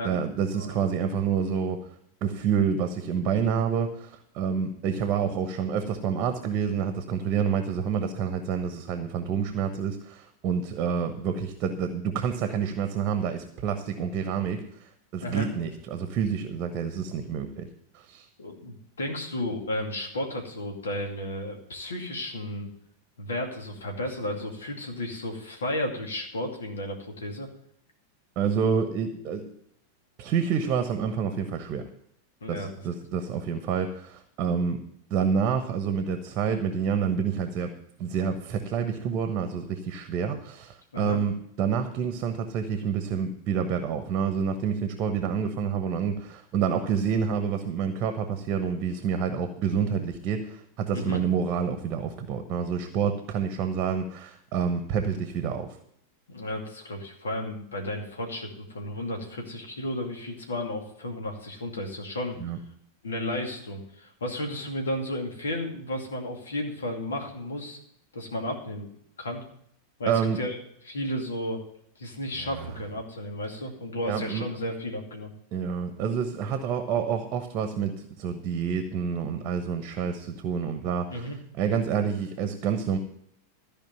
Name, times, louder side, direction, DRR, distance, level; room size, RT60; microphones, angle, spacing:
voice 1, 0.0-1.8 2.2-18.3 28.4-29.5 30.2-31.9 32.5-34.8 35.1-37.7 38.0-55.8 62.4-62.6 70.1-70.4 72.4-72.7 74.0-74.5 75.5-83.0, right 7 dB, 35° right, 8 dB, 1.1 m, -28 dB
voice 2, 0.5-0.9 15.2-15.5 18.4-22.7 23.2-27.5 32.4-32.7 40.9-41.2 50.9-51.2 56.3-62.4 63.0-67.8 68.1-68.9 69.2-69.4 70.0-70.6 70.8-71.6 72.0-75.3 81.1-81.4, left 1 dB, 70° left, 3 dB, 2.4 m, -33 dB
14.0 x 5.2 x 8.9 m, 0.69 s
figure-of-eight pair, 90°, 0 cm